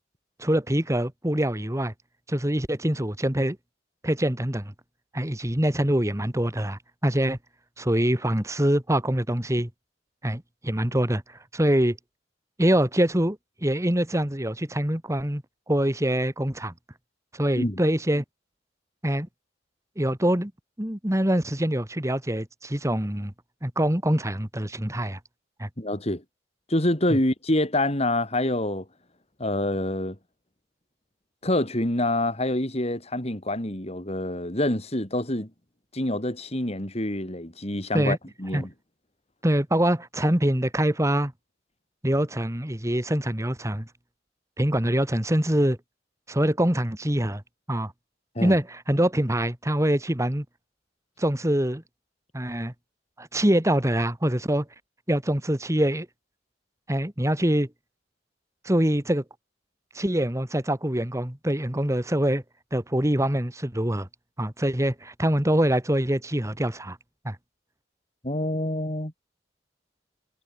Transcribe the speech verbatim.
除了皮革、布料以外，就是一些金属件配配件等等，哎，以及内衬物也蛮多的啊。那些属于纺织化工的东西，哎，也蛮多的。所以也有接触，也因为这样子有去参观过一些工厂，所以对一些，哎，有多那段时间有去了解几种工工厂的形态啊。哎，了解，就是对于接单呐、还有呃客群呐、还有一些产品管理有个认识，都是经由这七年去累积相关对，经验。哎对，包括产品的开发流程以及生产流程、品管的流程，甚至所谓的工厂稽核啊，因哎，为很多品牌他会去蛮重视，呃，企业道德啊，或者说要重视企业，哎，你要去注意这个企业有没有在照顾员工，对员工的社会的福利方面是如何啊，这些他们都会来做一些稽核调查。啊。哦，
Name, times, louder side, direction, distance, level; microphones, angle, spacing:
voice 1, 0.4-1.9 2.3-3.6 4.0-4.7 5.1-7.4 7.8-9.7 10.2-11.2 11.5-12.0 12.6-13.4 13.6-16.7 17.3-18.2 19.0-19.3 20.0-20.5 20.8-23.3 23.6-25.2 25.6-25.7 37.9-38.2 38.5-38.7 39.4-41.3 42.0-43.9 44.6-45.8 46.3-47.4 47.7-47.9 48.4-50.5 51.2-51.8 52.3-52.7 53.2-54.7 55.1-56.1 56.9-57.7 58.7-59.2 59.9-62.4 62.7-64.1 64.4-67.0 67.2-67.4, right 1 dB, 15° right, 1.9 m, -24 dB
voice 2, 25.8-26.2 26.7-28.9 29.4-30.2 31.4-35.5 35.9-38.7 48.4-48.6 68.2-69.1, left 1 dB, 30° left, 3.8 m, -26 dB
head